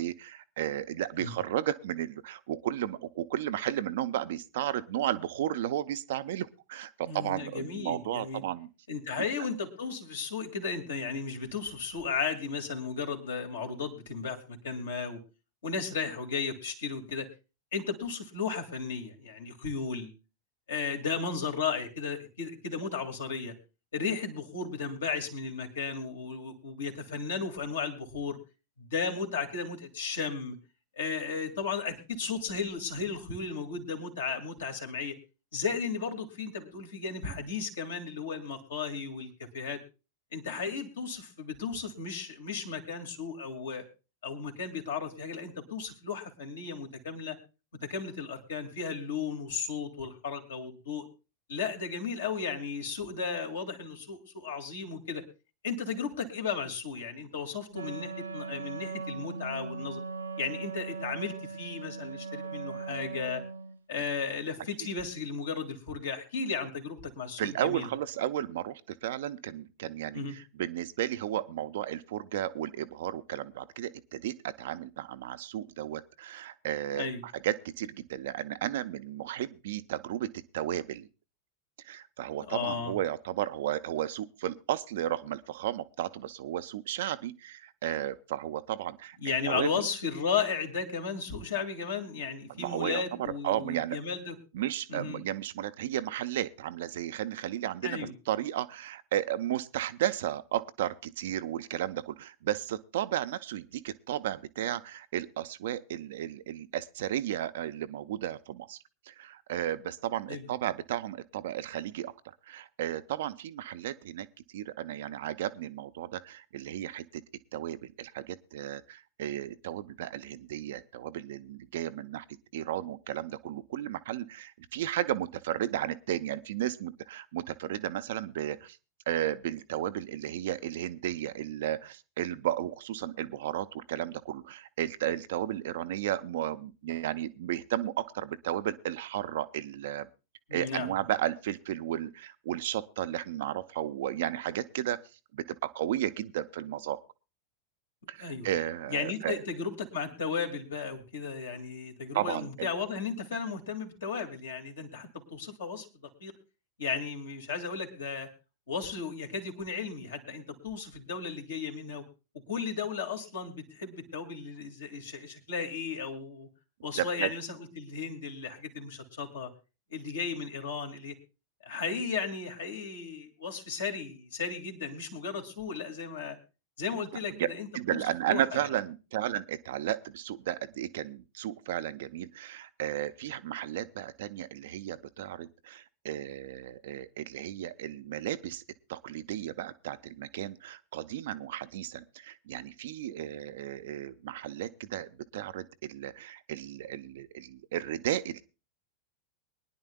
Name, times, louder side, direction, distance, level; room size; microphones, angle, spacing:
voice 1, 0.0-8.7 67.4-81.1 81.8-89.2 89.5-89.7 92.5-94.0 94.5-108.8 109.1-114.3 114.5-117.2 117.5-122.2 122.5-128.8 129.1-140.1 140.5-145.0 145.3-147.0 148.1-149.4 152.1-152.7 167.0-167.3 177.3-177.5 177.7-188.6 188.9-198.4, right 12 dB, 55° right, 0.5 m, -34 dB
voice 2, 7.0-8.4 8.9-15.2 15.6-17.3 17.7-20.1 20.7-23.5 23.9-28.4 28.8-30.5 31.0-35.2 35.5-39.3 39.5-39.8 40.3-43.8 44.2-47.4 47.8-51.0 51.5-55.2 55.6-60.0 60.4-63.4 63.9-67.9 70.1-70.3 76.9-77.2 82.5-82.9 89.2-94.4 94.9-95.2 97.8-98.1 110.3-110.4 140.5-140.9 148.2-148.5 148.9-155.9 156.2-156.3 156.8-158.3 158.7-162.0 162.5-166.5 166.8-167.5 167.8-169.5 169.9-171.1 171.6-176.4 176.8-178.4, left 5 dB, 65° left, 2.2 m, -35 dB
Wind instrument woodwind instrument, 57.7-63.8, right 4 dB, 80° right, 1.2 m, -39 dB
23.0 x 10.5 x 2.3 m
figure-of-eight pair, 90°, 0 cm